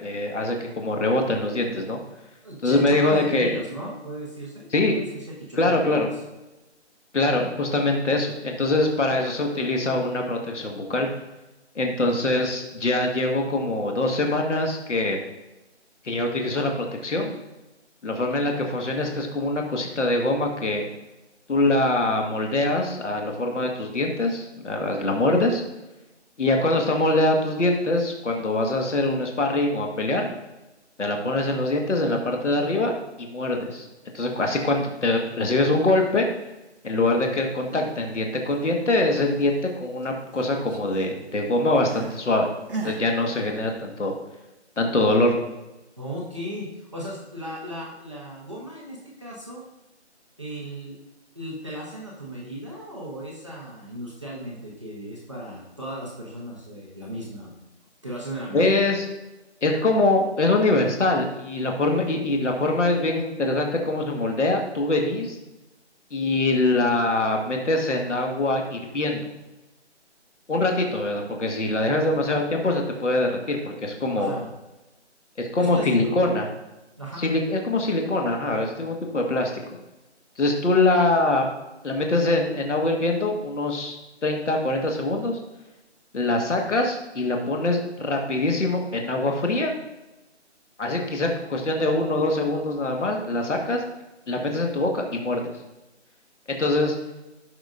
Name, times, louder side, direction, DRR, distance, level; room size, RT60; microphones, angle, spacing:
voice 1, 0.0-2.0 2.6-3.5 4.7-5.0 5.6-6.1 7.1-11.1 11.7-15.2 16.0-17.3 18.0-20.9 21.5-25.6 26.4-30.3 31.0-32.9 33.2-33.9 34.1-36.3 36.8-42.5 42.8-44.1 44.8-45.3 58.5-59.0 59.6-65.4 66.1-69.3 70.5-74.4 75.4-76.5 77.2-79.5 80.4-81.5 81.8-84.0 84.2-85.4 86.1-89.7 90.8-93.8 94.3-95.4 96.5-96.9, left 2 dB, 90° left, 2 dB, 1.5 m, -23 dB
voice 2, 2.4-4.7 4.9-6.2 46.0-49.6 50.4-50.9 51.3-57.6 58.0-58.7 74.2-74.5 75.6-76.2 77.0-77.3, equal, 25° right, -5 dB, 1.0 m, -36 dB
sound 1, 37.4-38.0 38.3-39.7 40.0-42.2 42.7-43.1, right 3 dB, 50° right, 1.1 m, -37 dB
12.5 x 5.1 x 2.5 m, 1.0 s
figure-of-eight pair, 180°, 35 cm